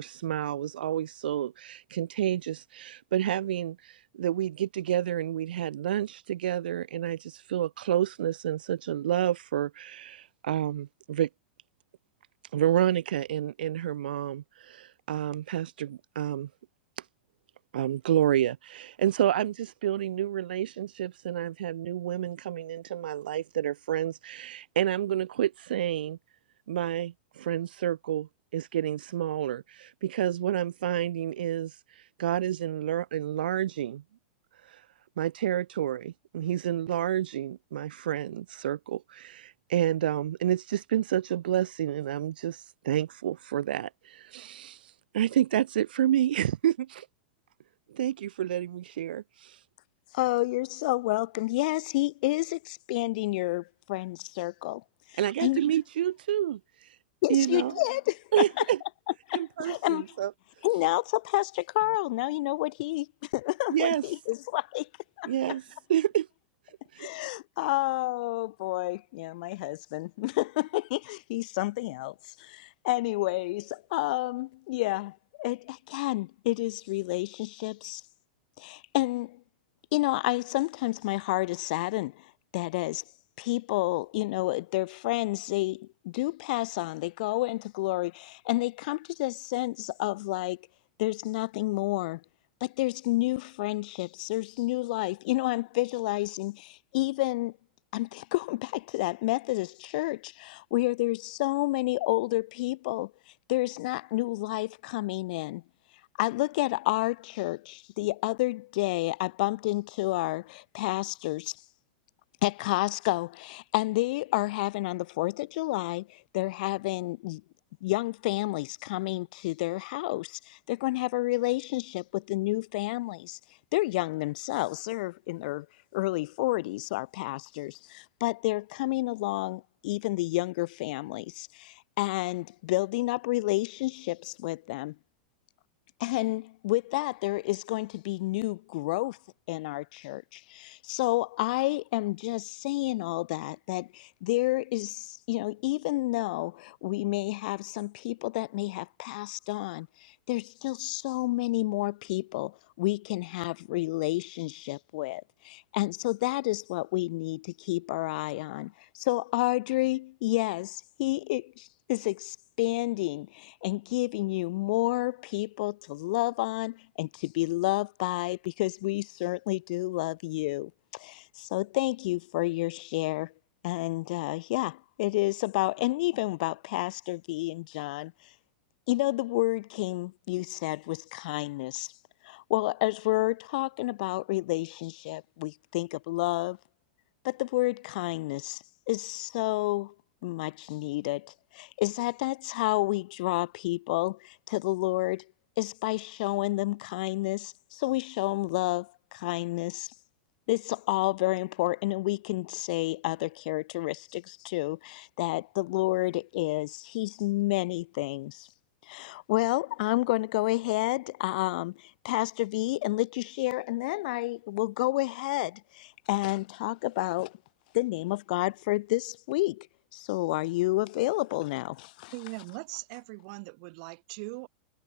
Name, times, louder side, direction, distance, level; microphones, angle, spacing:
voice 1, 0.0-11.3 12.5-16.5 17.0-17.1 17.7-26.2 26.7-34.0 34.6-34.9 35.2-47.1 47.9-49.6 55.2-57.0 57.3-57.7 58.3-58.8 59.3-60.3 63.7-64.0 65.3-66.3 66.9-67.1, right 11 dB, 75° right, 1.2 m, -29 dB
voice 2, 50.1-54.8 55.4-55.6 57.2-58.2 58.6-58.7 59.3-60.0 60.6-64.9 65.2-65.6 67.0-78.0 78.6-79.4 79.9-82.2 82.5-83.0 83.4-90.6 91.0-92.2 92.6-97.5 97.9-103.1 103.5-105.6 106.2-111.6 112.4-117.4 117.8-123.4 123.7-125.7 125.9-135.0 136.0-139.2 139.5-173.3 173.6-178.1 178.9-181.9 182.2-186.6 187.2-189.9 190.2-195.2 195.6-199.9 200.5-208.5 208.9-217.3 217.7-219.7 219.9-222.1, left 19 dB, 60° left, 1.9 m, -30 dB
voice 3, 222.1-224.5, right 30 dB, 55° right, 7.1 m, -40 dB
hypercardioid pair, 105°, 5 cm